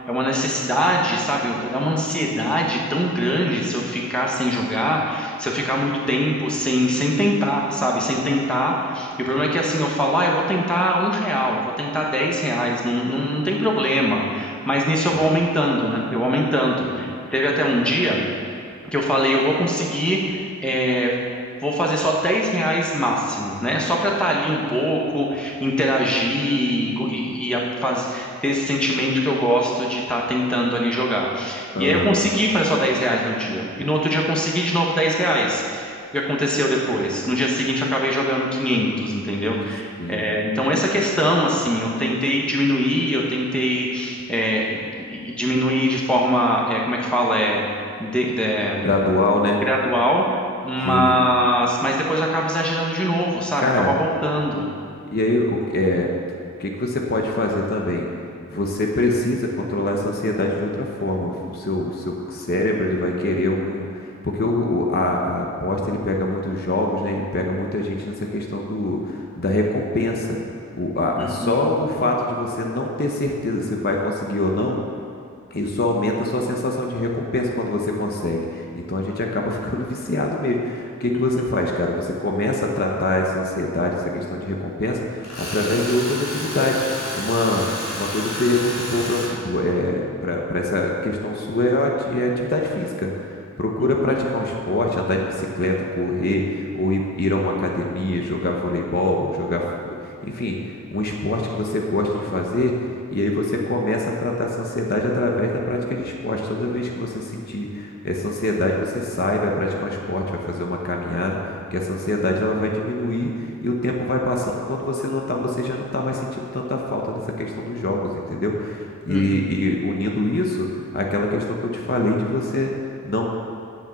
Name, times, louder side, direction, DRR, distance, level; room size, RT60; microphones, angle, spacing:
voice 1, 0.1-18.2 18.9-21.1 21.6-48.8 49.6-54.7 71.2-71.6 81.1-81.4 94.0-94.2 119.1-119.3, equal, 5° left, -2 dB, 1.3 m, -22 dB
voice 2, 31.7-32.2 40.0-40.3 48.8-49.6 50.8-51.2 53.6-53.9 55.1-56.1 56.6-58.1 58.5-70.4 70.8-74.8 75.5-87.7 87.9-99.7 100.0-102.7 103.1-120.7 120.9-122.7 123.0-123.3, left 1 dB, 50° left, 1 dB, 0.9 m, -24 dB
Tools, 85.2-89.3, left 1 dB, 85° left, 2.8 m, -30 dB
8.7 x 7.5 x 6.9 m, 2.4 s
head